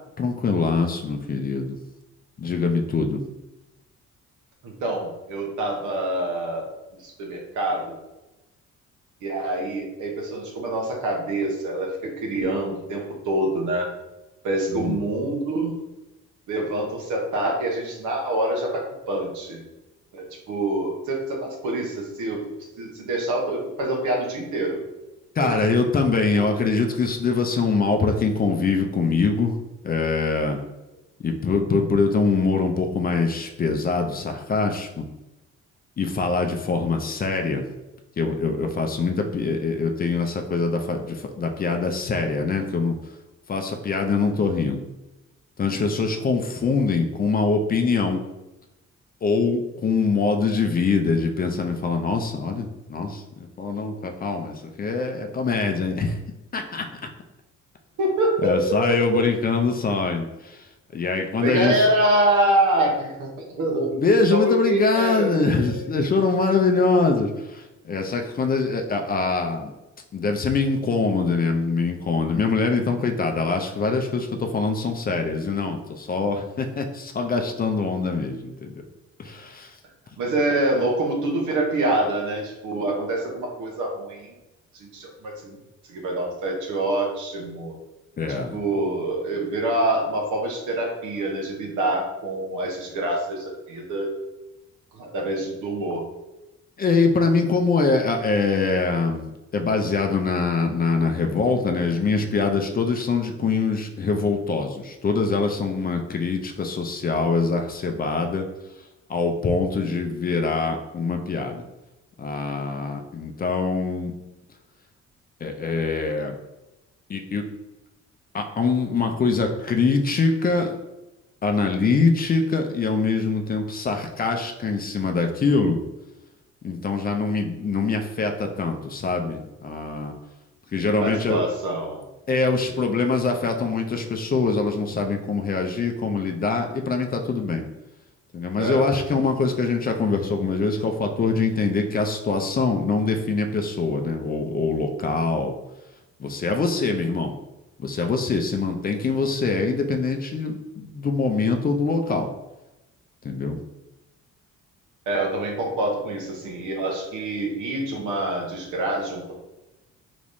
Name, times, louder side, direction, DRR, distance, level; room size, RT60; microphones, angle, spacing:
voice 1, 0.2-1.8 2.4-3.2 14.7-15.0 25.4-29.5 29.8-30.6 31.2-35.0 36.0-37.7 38.2-43.0 43.5-44.8 45.6-48.2 49.2-56.2 56.5-56.9 58.4-60.6 60.9-61.9 63.9-69.7 70.1-78.7 79.2-79.8 88.2-88.6 96.8-108.5 109.1-111.6 112.2-114.1 115.4-116.3 117.1-117.4 118.3-120.8 121.4-125.8 126.6-130.1 130.7-131.4 132.3-137.6 138.3-145.5 146.2-147.4 147.8-152.3 153.2-153.6, left 4 dB, 30° left, 5 dB, 0.4 m, -23 dB
voice 2, 4.6-6.7 7.0-8.0 9.2-13.9 14.4-15.7 16.5-19.6 20.1-22.4 22.8-24.8 25.4-25.6 26.4-26.5 58.0-59.2 61.4-64.0 64.3-66.2 80.2-84.3 84.7-85.6 85.9-87.7 88.3-94.1 94.9-96.0 131.0-132.0 138.6-138.9 155.1-159.3, right 1 dB, 80° right, 0 dB, 0.9 m, -26 dB
3.3 x 3.0 x 2.6 m, 0.98 s
cardioid pair, 90°, 30 cm